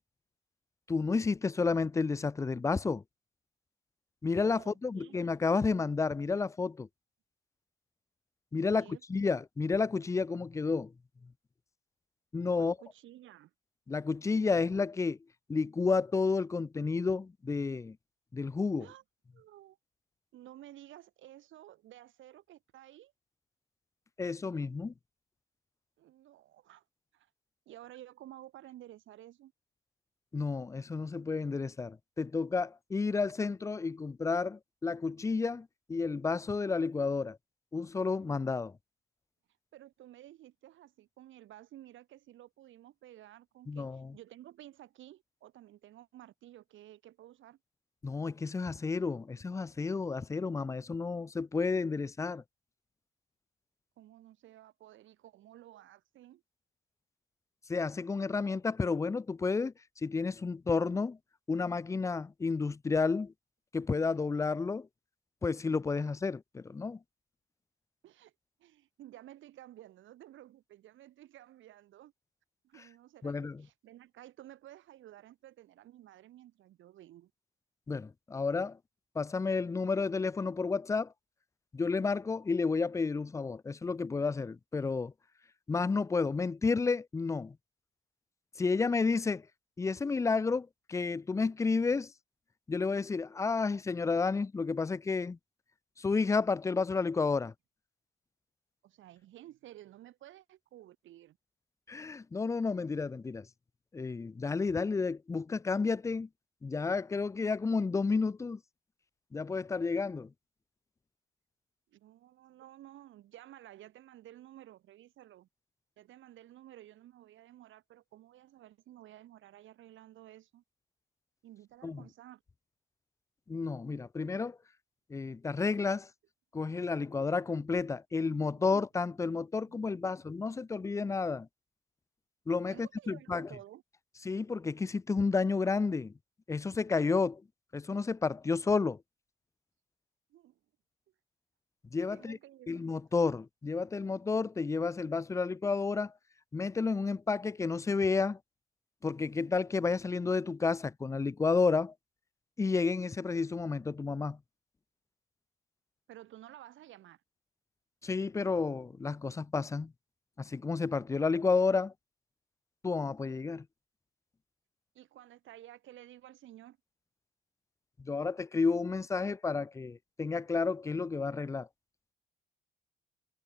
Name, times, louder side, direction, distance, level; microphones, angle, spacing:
voice 1, 0.9-3.0 4.2-6.9 8.5-10.9 12.3-12.7 13.9-15.2 15.5-18.0 18.3-18.9 24.2-24.9 30.3-37.4 37.7-38.7 43.7-44.1 48.0-52.4 57.7-59.7 60.0-61.2 61.5-63.3 63.7-64.9 65.4-67.0 73.2-73.6 77.9-78.8 79.2-81.1 81.7-85.1 85.7-87.6 88.6-89.4 89.8-92.1 92.7-95.4 96.0-97.5 101.9-103.5 103.9-106.3 106.6-108.6 109.3-110.3 121.8-122.0 123.5-124.6 125.1-126.1 126.5-131.5 132.5-133.5 134.3-136.1 136.5-137.4 137.7-139.0 141.9-142.4 142.7-146.1 146.5-148.4 149.0-151.9 152.6-154.4 158.0-159.9 160.4-161.9 162.8-163.6 168.0-171.7, left 4 dB, 15° left, 0.3 m, -31 dB
voice 2, 4.4-5.2 8.7-9.0 12.6-13.5 18.8-19.0 19.3-19.8 20.3-23.1 26.0-26.8 27.1-27.3 27.7-29.5 39.7-47.6 54.0-56.4 68.0-68.3 68.6-72.1 72.6-77.3 98.8-101.4 111.9-115.5 116.0-120.6 121.4-122.4 129.6-130.1 132.7-133.8 140.3-140.6 142.1-142.8 156.1-157.2 164.9-166.8, right 13 dB, 75° right, 1.1 m, -53 dB
cardioid pair, 90°, 20 cm